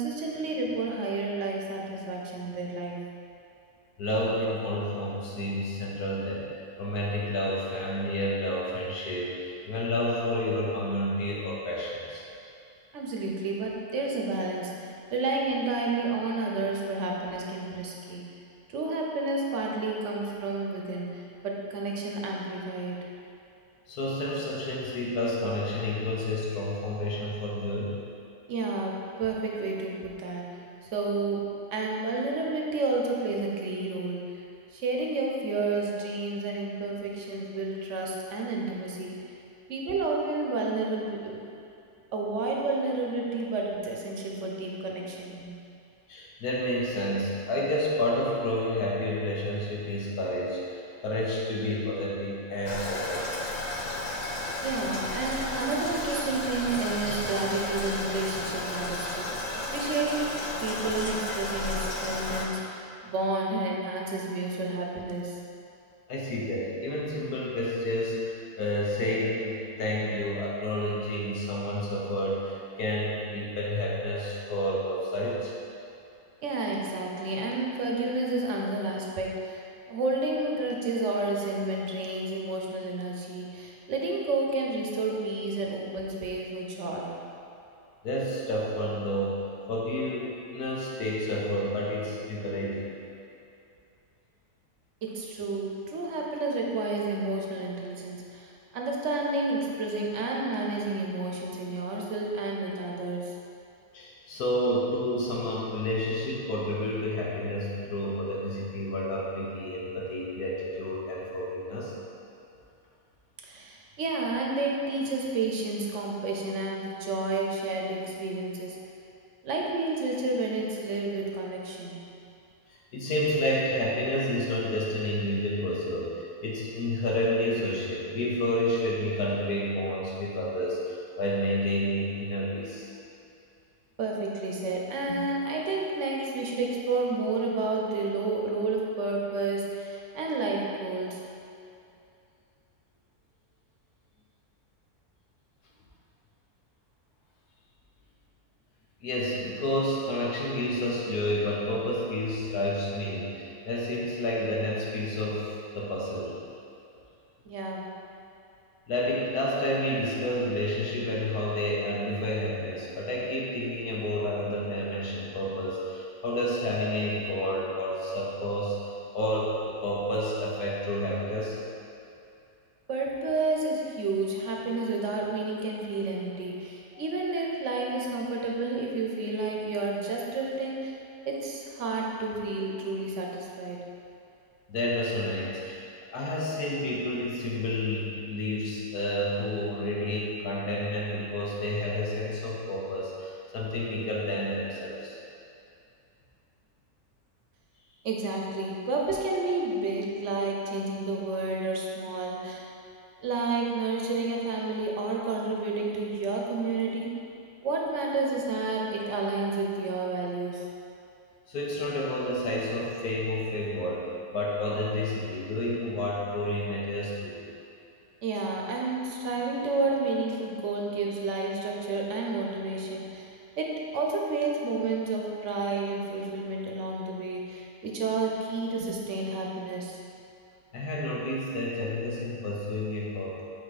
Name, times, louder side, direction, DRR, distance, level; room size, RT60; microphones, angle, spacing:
voice 1, 0.0-3.0 12.9-18.2 18.7-23.0 28.5-34.2 34.7-39.2 39.7-41.4 42.1-45.5 54.6-60.4 60.6-65.4 76.4-79.6 79.9-87.2 95.0-103.3 113.4-118.8 119.4-122.0 134.0-141.2 157.5-157.9 172.9-180.9 181.2-183.8 198.0-202.7 203.2-207.1 207.6-210.7 218.2-230.0, right 3 dB, 60° right, -1 dB, 1.0 m, -30 dB
voice 2, 4.0-6.5 6.8-12.2 23.9-28.0 46.1-53.2 66.1-75.5 88.0-92.9 103.9-111.9 122.9-132.9 149.0-156.3 158.9-171.6 184.7-185.8 186.1-195.2 211.5-214.0 214.3-217.5 230.7-233.4, left 1 dB, 85° left, -4 dB, 1.6 m, -30 dB
Toilet flush, 52.6-62.4, left 2 dB, 55° left, 0.4 m, -33 dB
8.6 x 3.1 x 4.1 m, 2.6 s
omnidirectional pair, 1.6 m